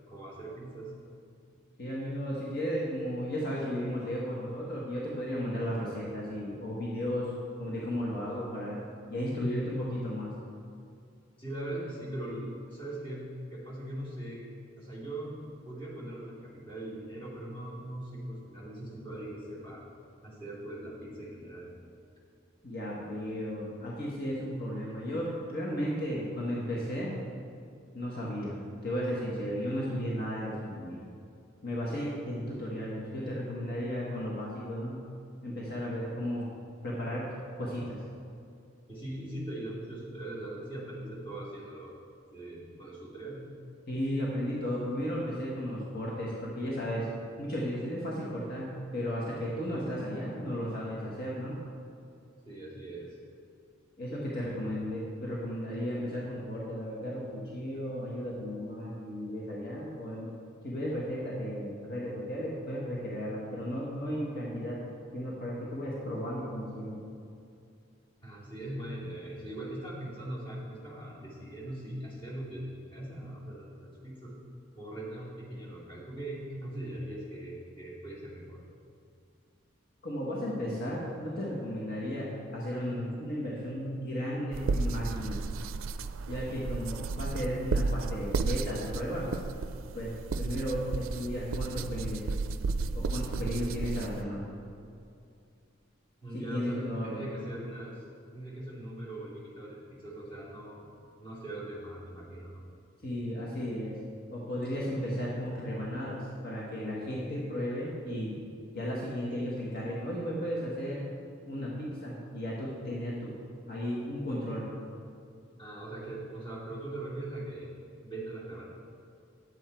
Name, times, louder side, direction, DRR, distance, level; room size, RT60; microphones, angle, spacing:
voice 1, 0.1-1.0 11.4-19.9 20.2-21.8 38.9-41.9 42.3-43.5 52.4-53.2 68.2-74.4 74.7-78.6 96.2-98.0 98.3-100.9 101.2-102.7 115.6-118.7, right 1 dB, 25° left, -6 dB, 2.6 m, -41 dB
voice 2, 1.8-7.3 7.6-8.8 9.1-10.3 22.6-27.1 27.9-31.0 31.6-35.1 35.4-36.5 36.8-38.0 43.9-47.1 47.4-51.6 54.0-60.3 60.6-64.8 65.1-67.0 80.0-85.5 86.3-89.3 89.9-92.3 92.9-94.5 96.3-97.2 103.0-104.0 104.3-108.4 108.7-111.1 111.5-113.3 113.7-114.7, equal, 55° left, -5 dB, 1.5 m, -34 dB
sound 1, 84.5-94.2, right 4 dB, 80° right, 0.4 m, -33 dB
9.7 x 8.1 x 4.5 m, 2.5 s
head